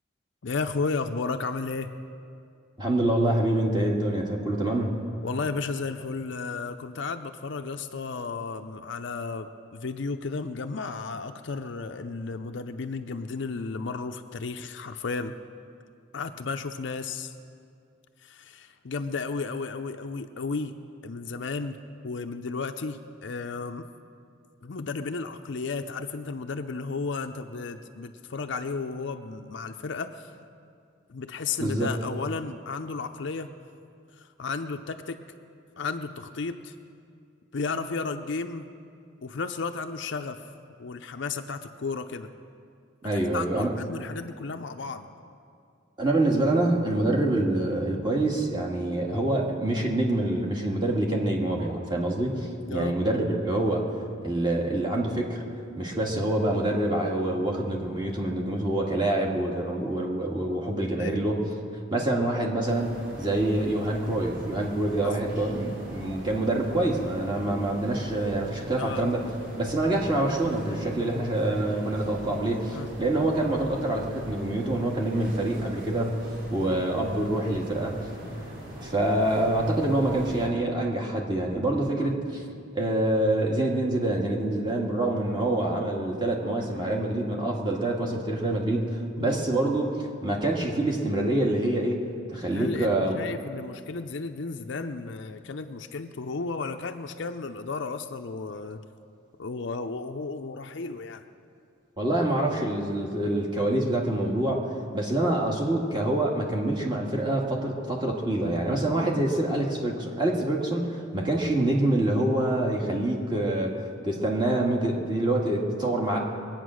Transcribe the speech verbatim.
يا اخويا، اخبارك عامل ايه؟ الحمد لله والله يا حبيبي، انت ايه الدنيا؟ طيب كله تمام. والله يا باشا زي الفل. آه، كنت قاعد بتفرج يا اسطى على فيديو كده مجمع اكتر المدربين الجامدين اللي مروا في التاريخ حرفيا. قعدت بقى اشوف ناس جامده قوي قوي قوي قوي قوي من زمان ومن دلوقتي. آم، مدربين العقليات، عارف انت المدرب اللي هو انت بت- بتتفرج عليه وهو مع الفرقه، بتحس ان ده بالظبط. اولا عنده العقليه، عنده التكتيك، عنده التخطيط، بيعرف يقرا الجيم، وفي نفس الوقت عنده الشغف والحماسه بتاعت الكوره كده. بتحس ايوه ايوه عنده عنده انا الحاجات دي كلها مع بعض. انا بالنسبه لنا المدرب ال- الكويس يعني هو مش النجم ال- مش المدرب اللي كان نجم وهو بيلعب، فاهم قصدي؟ يعني اه. المدرب اللي هو اللي اللي عنده فكر، مش بس هو بقى مدرب ع- هو واخد نجوميته من نجوميته هو كلاعب و- و- و- وحب الجماهير له. مثلا واحد مثلا زي يوهان كرويف. يوهان كرويف ده واحد مثلا. ب- كان مدرب كويس، ما, أنا ما, ما عندناش يعني مفيش اختلاف على الكلام اه. ده. بس ما نجحش مع برشلونه بالشكل اللي احنا شا- كنا نتوقعه. ليه؟ اه. لان هو كان معتمد اكتر على فكره نجوميته، وان هو كان نجم الفريق قبل كده واب الروحي للفرقه. فاعتقد ان هو ما كانش يعني انجح حد. يعني برضه فكره آه، زين الدين زيدان. زين الدين زيدان بالرغم ان هو عمل ثلاث مواسم مع ريال مدريد من افضل ثلاث مواسم في تاريخ ريال مدريد، بس برضه ما كانش فيه الاستمراريه اللي هي ايه تخليك. هل انت شايف ان مشكله زين الدين زيدان آه، كانت مشكلته هو، ولا كانت مشكله من الاداره اصلا و... و... و... ورحيله يعني؟ والله ما اعرفش ال- ال- الكواليس بتاعت الموضوع، بس اللي انا اقصده كهو ما كملش مع الفرقه فتره فتره طويله. يعني مثلا واحد زي السير اليكس فيرجسون. اليكس فيرجسون ما كانش النجم اللي هو يخليك آه، تستناه مد- اللي هو تتصور معاه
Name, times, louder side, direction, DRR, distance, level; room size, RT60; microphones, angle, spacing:
voice 1, 0.4-1.9 5.2-15.3 16.1-17.3 18.2-20.8 21.0-21.8 22.0-23.9 24.6-30.3 31.1-33.5 34.2-35.2 35.8-36.7 37.5-38.7 39.2-40.4 40.8-42.3 43.0-45.1 52.6-53.0 61.0-61.2 65.0-65.1 68.7-69.1 72.7-72.9 76.6-76.9 81.9-82.1 89.2-89.4 92.4-98.8 99.4-101.2, left 4 dB, 65° left, 6 dB, 0.5 m, -33 dB
voice 2, 2.8-4.9 31.6-31.9 43.0-43.7 46.0-53.8 54.2-55.4 55.8-61.4 61.9-69.2 69.6-76.2 76.5-78.0 78.8-82.4 82.7-89.9 90.2-92.0 92.3-93.2 102.0-116.2, right 1 dB, 20° right, -1 dB, 1.8 m, -26 dB
sound 1, 62.7-80.5, equal, 70° right, 3.3 m, -41 dB
21.5 x 8.8 x 6.3 m, 2.4 s
head